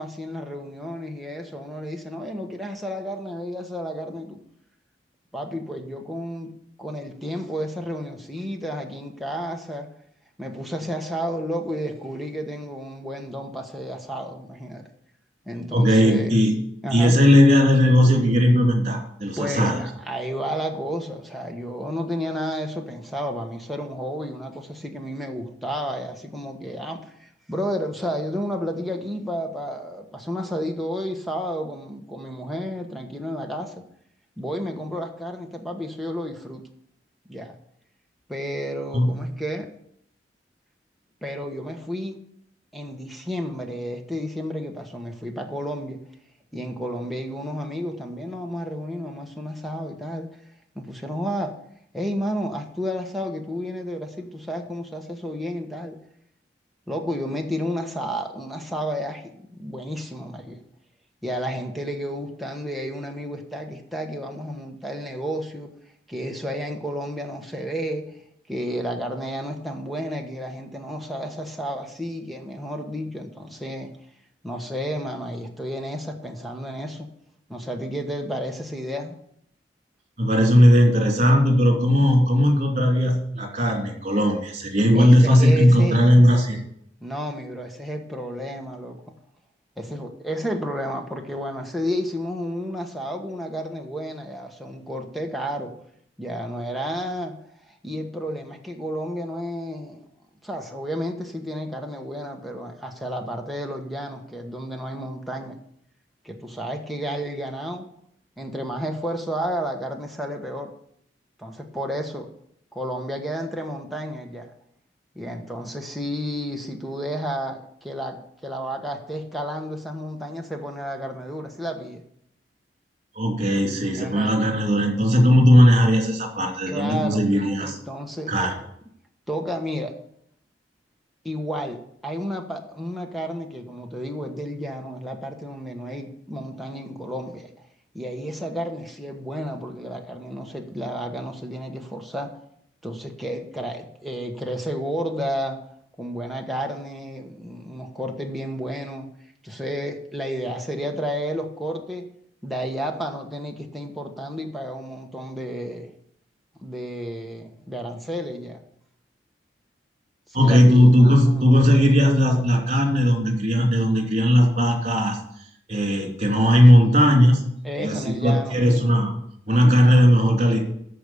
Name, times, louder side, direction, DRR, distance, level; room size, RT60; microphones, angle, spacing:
voice 1, 0.0-4.4 5.3-6.5 6.8-9.9 10.4-14.9 15.4-16.3 16.8-17.2 19.4-33.8 34.4-36.6 37.3-37.6 38.3-39.7 41.2-42.2 42.7-46.0 46.5-50.3 50.7-51.6 51.9-56.0 56.9-60.6 61.2-65.7 66.1-68.2 68.5-73.9 74.4-77.1 77.5-79.2 84.9-86.0 87.0-89.1 89.8-95.7 96.2-97.4 97.8-100.0 100.4-105.6 106.2-107.9 108.4-110.7 111.4-112.3 112.7-114.5 115.1-122.0 123.9-124.4 126.7-127.3 127.6-128.3 129.3-130.0 131.2-137.5 137.9-142.4 142.8-145.7 146.0-149.1 149.4-152.1 152.4-155.9 156.6-158.6 160.4-160.9 161.2-161.5 167.6-168.6, equal, ahead, 3 dB, 1.3 m, -31 dB
voice 2, 15.7-16.5 16.9-19.8 38.9-39.1 80.2-86.6 123.1-127.8 128.3-128.5 160.3-165.2 165.7-167.5 167.8-169.1 169.5-170.6, equal, 40° right, 1 dB, 2.8 m, -17 dB
13.0 x 5.0 x 7.0 m, 0.70 s
head